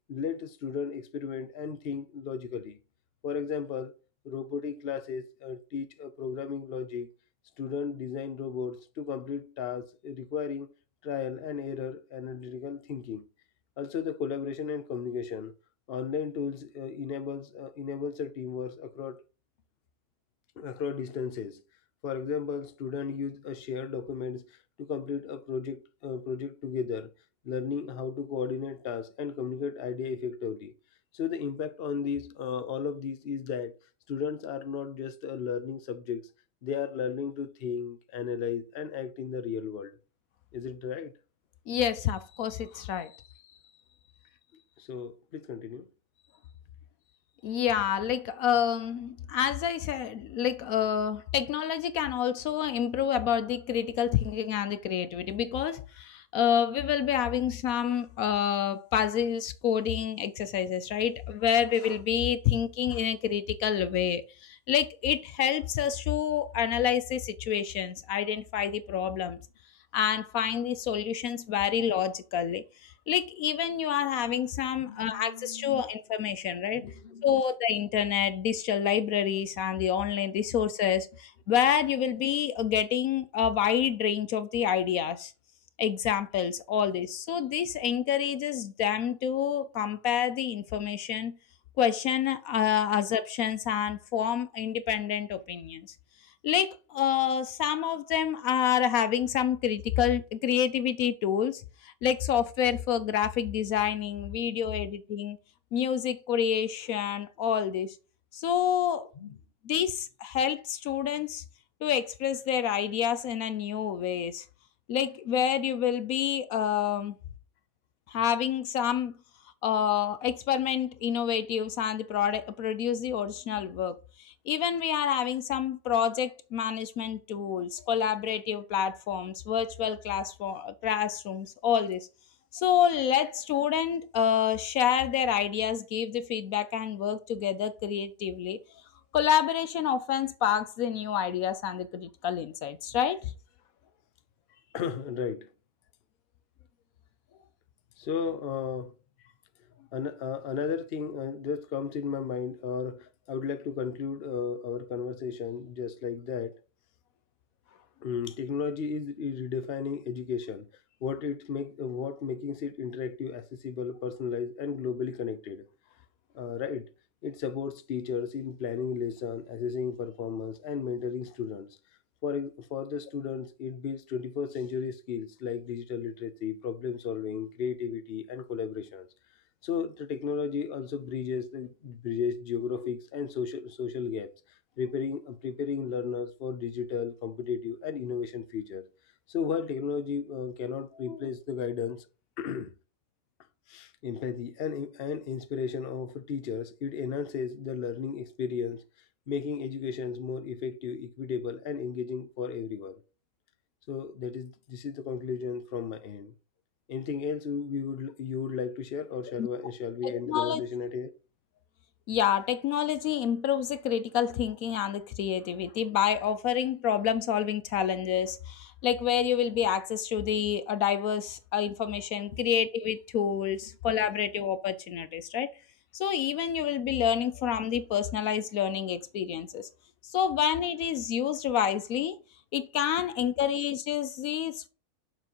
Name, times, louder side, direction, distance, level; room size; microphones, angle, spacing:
voice 1, 0.1-2.8 3.2-3.9 4.2-7.1 7.6-10.7 11.0-13.2 13.8-15.5 15.9-19.2 20.6-21.6 22.0-24.5 24.8-27.1 27.4-30.7 31.1-33.7 34.1-36.2 36.6-39.9 40.5-41.1 44.8-45.9 55.2-55.3 74.8-75.9 76.7-77.5 109.2-109.4 144.7-145.5 148.0-148.9 149.9-156.6 158.0-160.7 161.0-165.7 166.3-166.9 167.2-171.8 172.2-179.1 179.6-184.3 184.8-188.9 189.3-192.0 192.4-192.7 193.7-198.8 199.3-203.0 203.9-206.3 206.9-211.1 222.3-222.5 224.0-224.1, left 6 dB, 50° left, 0.8 m, -34 dB
voice 2, 41.7-43.2 47.4-69.4 69.9-76.9 77.2-85.3 85.8-91.4 91.8-95.9 96.4-105.4 105.7-108.0 108.3-109.1 109.6-111.4 111.8-114.4 114.9-117.2 118.1-119.1 119.6-124.0 124.2-132.1 132.5-138.6 139.1-143.3 209.4-209.5 210.0-210.6 212.1-225.5 225.9-229.7 230.1-232.2 232.5-234.7, left 9 dB, 70° left, 1.0 m, -28 dB
6.9 x 5.9 x 3.0 m
omnidirectional pair, 1.6 m